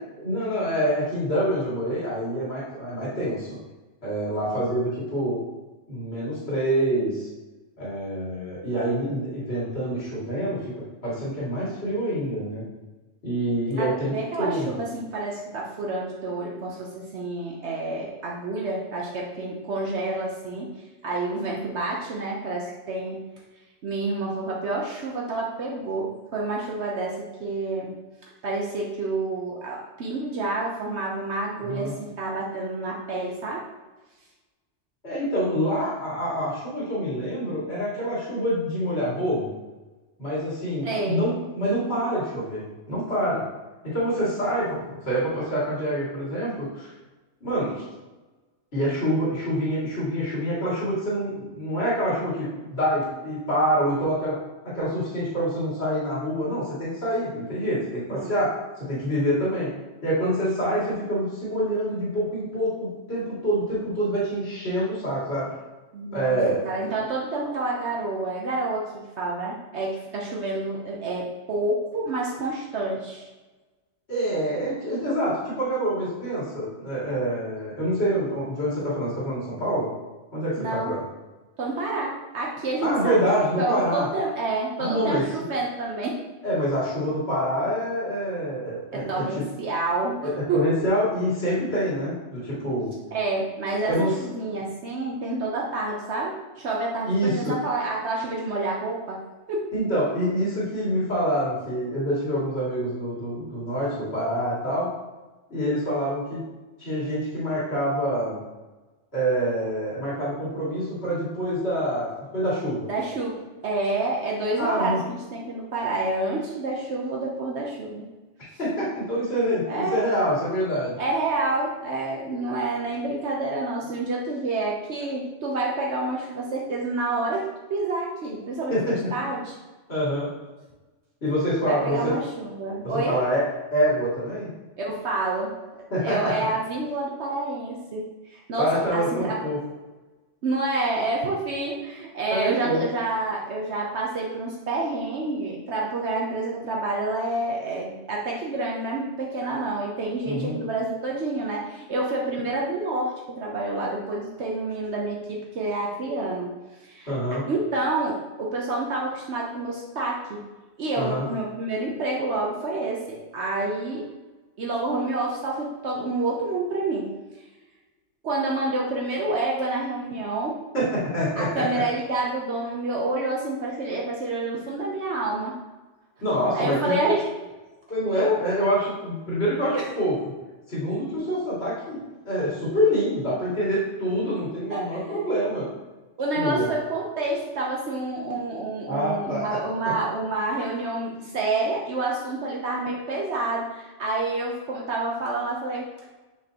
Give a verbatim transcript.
Não, não, é, é que em Dublin, onde eu morei, aí é mais, é mais tenso. É, lá fazia do tipo menos três, é, e aí ventando e chovendo, fica parecendo que é mais frio ainda, né? E, e é o Cara, tempo bem aquela chuva todo. assim que parece que tá furando teu olho como se fosse assim, é, agulha. Acho que é porque congela assim. Aí o vento bate, né? Parece que tem. Minha irmã falou que a pior chuva que ela pegou foi uma chuva dessa que parecia que o a- pingo de água formava uma agulha assim que tava batendo na pele, sabe? É, então, lá a, a- a chuva que eu me lembro era aquela chuva de molhar bolo, mas assim, Sei. não, mas não para de chover, não para. Então você sai, pô, saia pra passear com a Jagger, por exemplo, mano, e é chuva, e chuvinha, e chuvinha, chuvinha, aquela chuva que você não, não é aquela chuva que dá e, e para, ou então aquela, aquela suficiente para você não sair na rua, não, você tem que sair, não tem jeito, você tem que passear, você tem que viver também. E aí quando você sai, você fica se molhando de pouco em pouco, o tempo todo, o tempo todo, e vai te enchendo o saco, sabe? Nossa, É, cara, então é todo tempo aquela garoa. É garoa aqui que fala, né? É que fica chovendo é pouco, mas constante. É, é, é, exato, tipo a garoa, mas pensa, é, é, eu não sei de onde você tá falando, você tá falando de São Paulo? Onde é que você tá Não, agora? tô no Pará. Aqui a gente Ah, sabe que verdade, no então, todo Pará. tempo, é, Ah, todo não, tempo mas, chovendo também. é, mas a chuva do Pará é, É é, é, é tipo, torrencial. é, é torrencial e sempre tem, né? Do tipo, É, mas eu essa não, chuvinha assim tem toda tarde, sabe? Chove a tarde todinha, só isso, aquela, aquela chuva de molhar a roupa. então, e- isso que me falaram, que eu já tive alguns amigos do, do, do norte, do Pará e tal, e eles falavam que tinha gente que marcava, é, marcava compromisso para depois da, depois da chuva. Da chuva. É, é dois Ah, horários que a gente tem aqui no Pará. É antes da chuva ou depois da chuva. então isso é, re- isso é É, real, isso é verdade. é real, é, não é nem brincadeira não. Se um dia tu vier aqui, tu vai pegar uma chuva certeza na hora que tu pisar aqui, principalmente se for de tarde, Aham. E vocês vai falam, pegar você, uma chuva. você Oi? fala é, égua também? Eu falo. É, é a vírgula do paraense. Para, Nossa, tá assim, muito fofo. não é, é fofinho. É É, eu muito já, fofo. já, eu já passei por uns perrengues, pra, porque a empresa que eu trabalho, ela é, é até que grande, não é muito pequena não, e tem gente aqui Uhum. do Brasil todinho, né? Eu fui a primeira do norte que trabalhou lá, depois teve um menino da minha equipe que é acriano. Aham. Então, o pessoal não estava acostumado com o meu sotaque. E eu, Aham. meu primeiro emprego logo foi esse. Aí, e logo o home office tava foi todo um outro mundo pra mim. Quando eu mandei o primeiro ego na reunião, a câmera ligada, o dono me olhou assim, parece que ele, parece que ele olhou no fundo da minha alma. Nossa, Aí eu mas que falei, ai, Mas não é? É, Eu acho, primeiro que eu acho fofo. Segundo que o seu sotaque é super lindo, dá pra entender tudo, não tem o menor problema. o negócio O... foi contexto, tava assim um- um- Ah, um- um- tá. uma, uma, uma reunião séria e o assunto ali tava meio pesado. Aí eu, como tava falando lá, falei,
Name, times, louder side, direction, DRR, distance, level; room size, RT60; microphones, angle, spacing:
voice 1, 0.2-3.5 4.0-5.4 5.9-7.3 7.8-10.6 11.0-12.6 13.2-14.1 14.4-14.7 31.6-31.9 35.0-39.5 40.2-43.4 43.8-46.9 47.4-47.8 48.7-54.4 54.6-59.7 60.0-65.5 66.1-66.6 74.1-79.9 80.3-81.0 82.8-84.1 84.8-85.2 86.4-89.4 90.2-92.9 93.9-94.2 97.1-97.6 99.7-104.9 105.5-106.4 106.8-108.4 109.1-112.9 114.6-115.0 118.6-121.0 128.7-129.2 129.9-130.3 131.2-132.1 132.8-133.4 133.7-134.5 135.9-136.4 138.6-139.6 142.3-142.8 150.2-150.5 157.1-157.4 160.9-161.3 170.7-171.6 176.2-177.0 177.9-180.1 180.7-185.7 186.3-186.7 188.9-189.5 189.8-189.9, equal, 55° left, -9 dB, 2.7 m, -26 dB
voice 2, 13.8-20.7 21.0-23.2 23.8-27.9 28.4-33.6 40.8-41.2 58.1-58.3 65.9-66.4 66.6-73.3 80.6-80.9 81.6-83.2 83.6-86.2 88.9-90.8 93.1-99.2 99.5-99.6 112.9-118.1 119.7-120.0 121.0-127.4 127.7-129.5 131.6-133.2 134.8-135.5 136.0-139.4 140.4-156.5 156.8-157.1 157.5-160.4 160.8-164.0 164.6-167.1 168.2-170.5 171.4-175.6 176.5-177.2 179.7-179.8 184.7-185.0 186.2-196.1, right 2 dB, 65° right, -2 dB, 1.1 m, -28 dB
6.9 x 5.9 x 2.9 m, 1.2 s
omnidirectional pair, 1.2 m